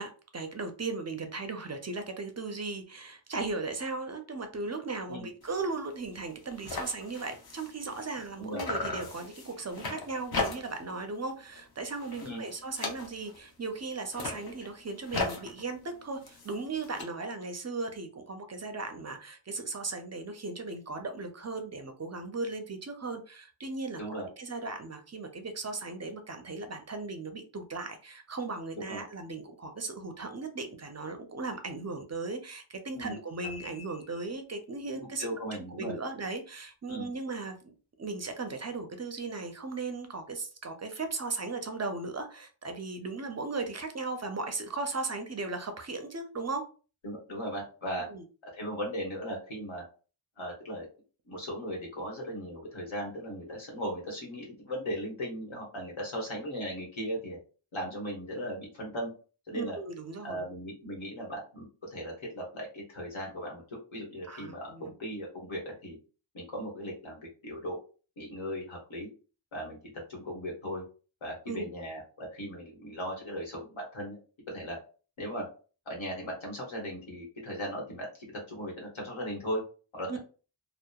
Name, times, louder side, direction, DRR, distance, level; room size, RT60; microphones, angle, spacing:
voice 1, 0.0-35.3 35.7-37.7 38.0-46.6 48.1-48.2 59.5-60.4 64.3-64.9 71.5-71.7 80.1-80.2, right 3 dB, 35° right, 7 dB, 0.4 m, -37 dB
sound 1, 5.4-5.7 6.0-6.1 6.3-8.3 8.6-10.9 11.3-11.6 11.9-13.5 14.0-17.0, left 3 dB, 50° left, 0.7 m, -37 dB
sound 2, 33.4-35.0, left 6 dB, 20° left, 0.9 m, -47 dB
voice 2, 35.0-35.9 36.9-37.1 47.0-48.1 48.5-49.8 50.4-50.9 51.2-57.4 57.7-59.1 59.5-59.8 60.2-63.6 63.9-66.0 66.3-67.8 68.2-69.1 69.5-69.8 70.1-70.8 71.2-74.2 74.5-74.8 75.2-75.5 75.9-79.6 79.9-80.2, equal, 80° left, -1 dB, 1.1 m, -37 dB
2.8 x 2.0 x 2.2 m, 0.37 s
wide cardioid pair, 75°, 47 cm